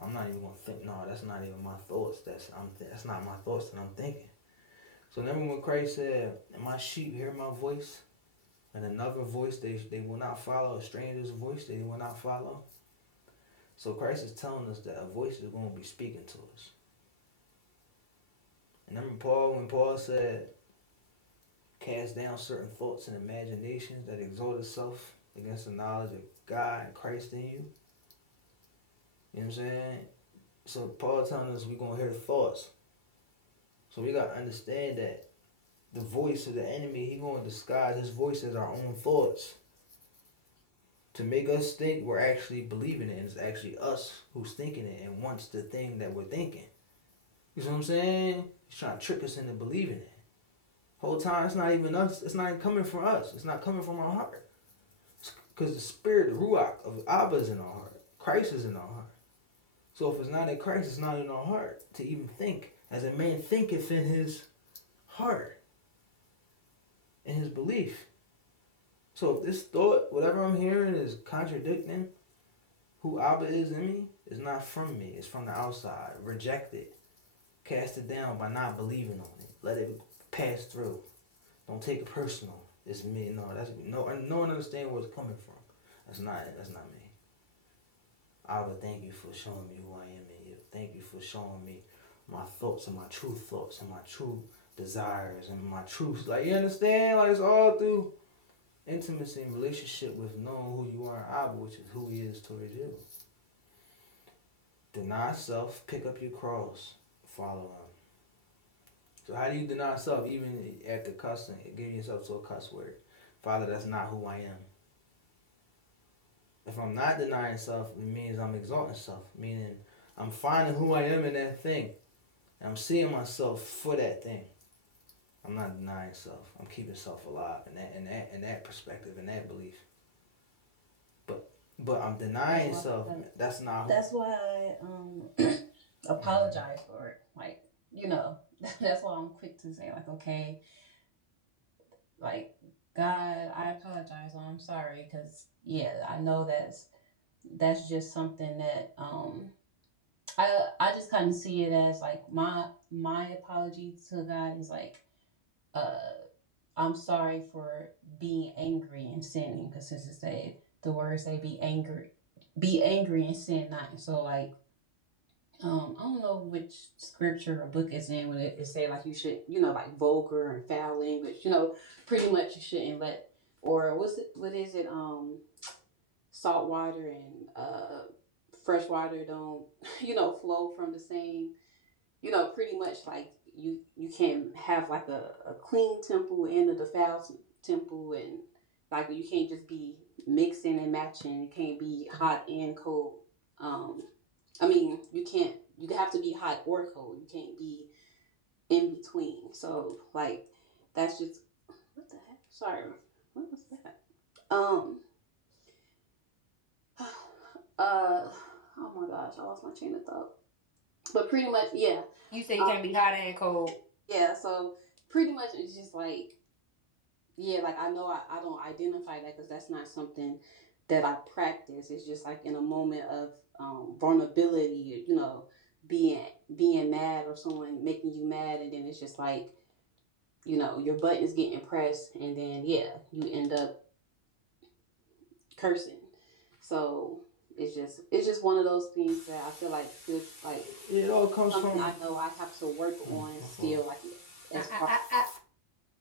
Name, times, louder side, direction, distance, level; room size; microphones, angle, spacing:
voice 1, 0.0-4.1 5.2-8.0 8.7-12.6 13.8-16.2 16.6-16.7 18.9-20.4 21.8-25.1 25.4-26.2 26.5-27.7 29.3-30.0 30.7-32.7 34.0-35.2 35.9-39.5 41.1-46.6 47.6-48.4 48.7-50.0 51.0-54.3 55.6-57.8 58.2-59.0 60.0-62.6 62.9-64.4 65.1-65.5 67.2-68.0 69.2-72.1 73.0-76.8 77.6-79.3 79.6-80.0 80.3-81.0 81.7-82.6 82.9-85.4 86.1-87.0 88.5-91.8 92.3-94.4 94.8-98.1 98.9-103.0 104.9-106.9 107.4-107.9 109.3-112.9 113.4-114.6 116.7-119.8 120.2-121.9 122.6-124.4 125.4-129.7 131.3-131.4 131.8-133.9 240.6-241.9 243.0-243.7, left 3 dB, 45° left, 1.2 m, -33 dB
voice 2, 132.5-132.8 133.1-133.2 133.8-135.6 136.0-137.5 137.9-140.9 142.2-142.4 143.0-145.3 145.6-146.8 147.4-149.5 150.3-154.9 155.7-156.3 156.8-160.5 160.8-162.1 162.6-164.5 165.6-173.2 173.6-175.8 176.3-178.1 178.6-181.5 182.2-183.3 183.5-187.4 187.6-188.4 188.9-190.0 190.3-193.2 193.6-194.1 194.5-197.9 198.7-200.4 200.9-201.3 201.7-201.8 202.1-203.0 203.4-203.9 204.5-205.0 207.0-210.3 211.0-212.7 214.1-214.7 215.1-216.2 217.4-225.4 225.9-229.4 230.5-233.7 235.6-236.0 236.6-237.2 237.6-240.7 241.5-244.2 244.5-244.9, right 5 dB, 50° right, 0.7 m, -32 dB
voice 3, 212.3-213.8 244.5-245.4, equal, 5° left, 1.2 m, -30 dB
3.5 x 3.3 x 4.5 m
omnidirectional pair, 1.2 m